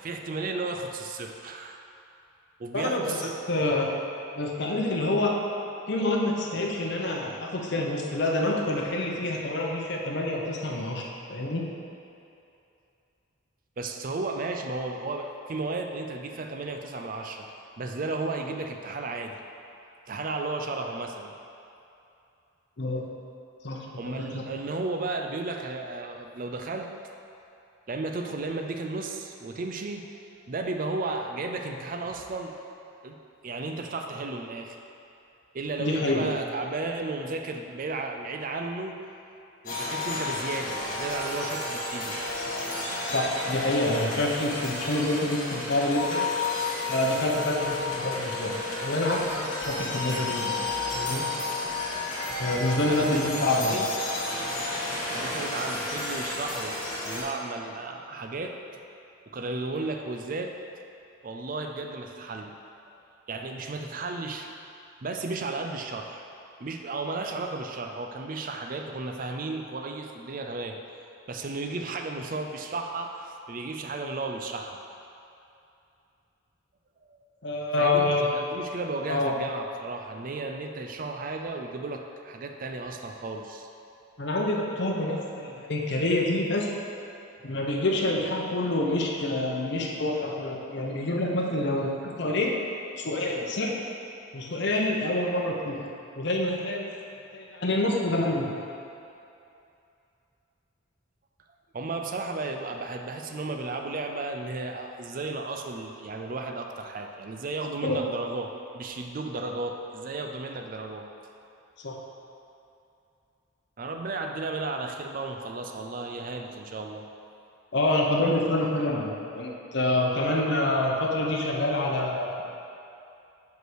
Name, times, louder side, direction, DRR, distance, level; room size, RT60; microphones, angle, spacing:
voice 1, 0.0-1.8 2.6-3.4 13.8-17.5 17.8-19.4 20.1-21.3 24.0-26.9 27.9-32.5 33.0-33.2 33.4-34.8 35.5-39.0 39.6-42.3 52.9-53.9 55.1-58.6 59.3-60.6 61.2-62.5 63.3-64.5 65.0-66.3 66.6-70.8 71.3-74.8 77.1-77.2 77.8-83.7 101.7-111.1 113.8-117.0, right 3 dB, 40° right, 4 dB, 0.4 m, -34 dB
voice 2, 2.7-3.2 3.5-3.9 4.3-5.3 5.9-11.0 11.3-11.7 22.8-23.0 23.6-24.4 35.8-36.3 43.1-46.3 46.9-48.5 48.8-50.6 50.9-51.3 52.4-53.7 77.4-78.3 79.1-79.3 84.2-86.7 87.4-92.6 93.0-93.7 94.3-95.8 96.2-96.9 97.3-98.5 107.8-108.0 111.8-112.0 117.7-122.4, left 2 dB, 55° left, -1 dB, 0.8 m, -27 dB
sound 1, 39.6-57.2, left 2 dB, 40° left, 1.6 m, -32 dB
5.3 x 4.8 x 6.2 m, 2.7 s
head